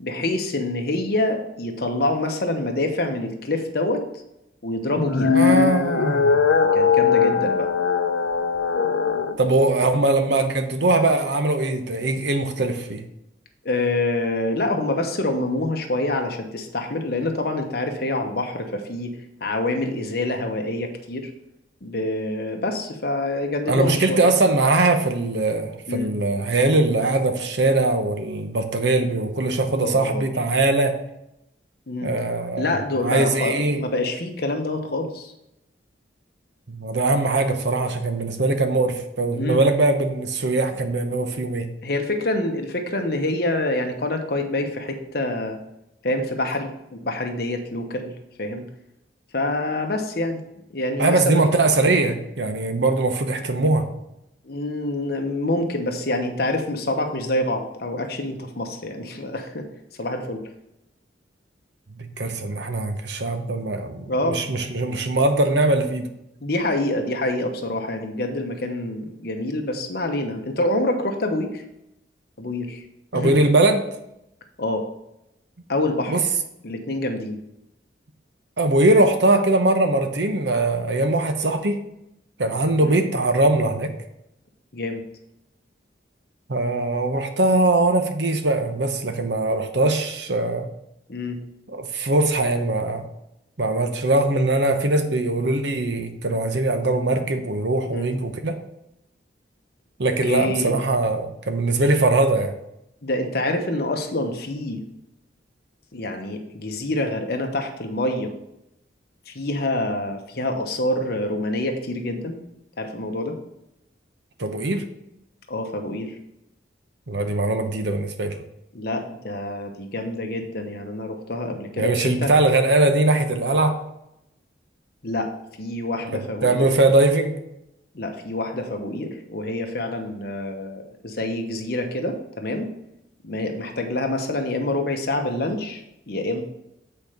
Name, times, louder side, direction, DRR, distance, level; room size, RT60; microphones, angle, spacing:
voice 1, 0.0-4.0 4.6-5.3 6.7-7.7 13.6-19.1 19.4-21.3 21.8-24.3 25.9-26.1 29.8-30.2 31.9-32.1 32.6-35.3 39.4-39.6 41.8-45.6 46.0-48.1 48.4-48.6 49.3-50.4 50.7-51.4 54.4-59.6 60.0-60.4 64.1-64.4 66.4-71.6 72.4-72.8 73.1-73.4 74.6-74.9 75.7-76.2 76.6-77.4 82.8-83.0 84.7-85.0 91.1-91.4 97.9-98.1 100.3-100.8 103.0-104.8 105.9-108.3 109.3-112.4 112.8-113.4 115.5-116.1 118.7-122.3 125.0-125.3 125.6-126.7 127.9-132.7 133.2-136.4, left 2 dB, 55° left, 4 dB, 1.1 m, -26 dB
sound 1, 5.0-9.3, left 5 dB, 85° left, 0.6 m, -20 dB
voice 2, 5.3-6.4 9.4-13.0 23.7-31.0 32.0-33.8 36.7-41.7 51.0-53.9 62.0-66.1 73.1-73.8 76.1-76.2 78.6-81.8 82.4-83.9 86.5-90.7 91.7-93.1 93.6-98.5 100.0-102.5 114.4-114.8 117.1-118.4 121.8-123.8 126.0-127.3, right 2 dB, 65° right, 7 dB, 0.9 m, -21 dB
8.2 x 4.4 x 5.1 m, 0.84 s
head